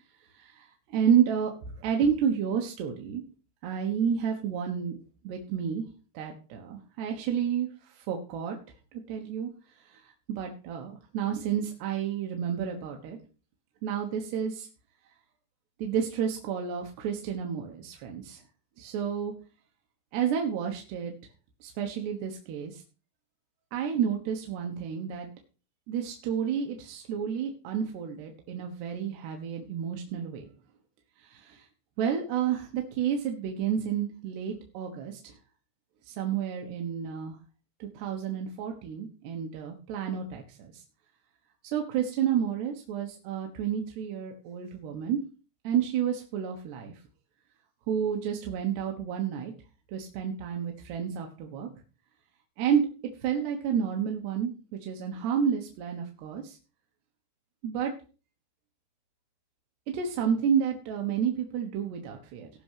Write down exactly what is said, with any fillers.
And uh, adding to your story, I have one with me that uh, I actually forgot to tell you. But uh, now, since I remember about it, now this is the distress call of Christina Morris, friends. So, as I watched it, especially this case, I noticed one thing that this story it slowly unfolded in a very heavy and emotional way. Well, uh, the case it begins in late August, somewhere in uh, two thousand fourteen in uh, Plano, Texas. So Christina Morris was a twenty-three-year-old woman, and she was full of life, who just went out one night to spend time with friends after work. And it felt like a normal one, which is an harmless plan, of course, but it is something that uh, many people do without fear.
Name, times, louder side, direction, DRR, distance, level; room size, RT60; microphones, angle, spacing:
voice 1, 0.3-0.7 0.9-1.5 1.8-3.2 3.6-5.0 5.2-5.8 6.1-7.7 8.1-8.6 9.1-9.5 10.3-13.2 13.8-14.7 15.8-18.4 18.8-19.3 20.1-21.1 21.6-22.8 23.7-25.3 25.9-30.4 31.2-31.6 32.0-35.3 36.1-37.4 37.8-40.7 41.7-45.2 45.6-46.9 47.9-49.5 49.9-51.7 52.6-52.9 53.2-56.6 57.6-57.9 59.9-62.5, right 8 dB, 70° right, 2 dB, 3.4 m, -30 dB
18.0 x 6.0 x 5.8 m, 0.36 s
omnidirectional pair, 5.2 m